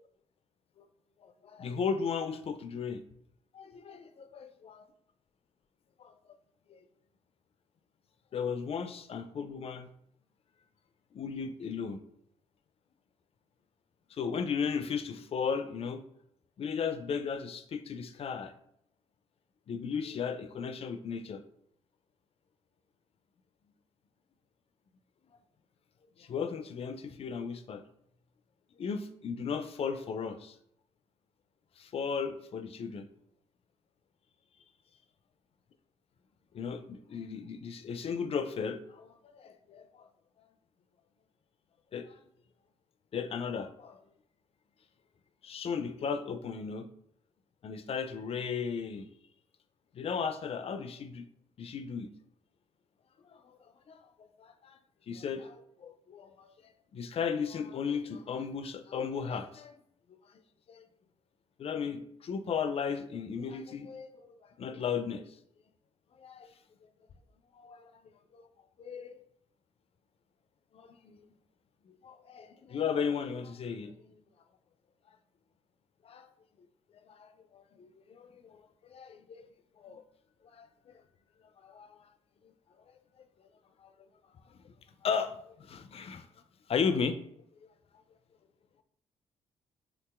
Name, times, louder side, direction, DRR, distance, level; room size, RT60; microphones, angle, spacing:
voice 1, 1.2-3.0 3.5-4.7 6.0-6.1 6.7-6.8 8.3-9.9 11.1-12.0 14.1-16.0 16.6-18.5 19.7-21.4 26.2-27.8 28.8-30.5 31.8-33.1 36.5-40.1 41.9-42.1 43.1-44.0 45.4-46.9 47.6-49.1 49.9-51.3 51.6-52.1 53.9-54.0 54.4-54.8 55.1-56.5 56.9-59.8 60.7-60.8 61.6-64.3 64.6-65.4 66.2-66.5 67.5-67.9 68.3-68.4 68.8-69.2 70.7-71.2 72.0-74.2 76.0-76.3 77.1-78.6 78.9-79.4 79.8-80.0 80.5-80.7 81.6-82.0 83.8-83.9 84.6-84.7 85.0-86.3 86.7-87.2, left 6 dB, 45° left, 10 dB, 0.4 m, -35 dB
3.6 x 2.8 x 2.3 m, 0.71 s
supercardioid pair, 60°, 14 cm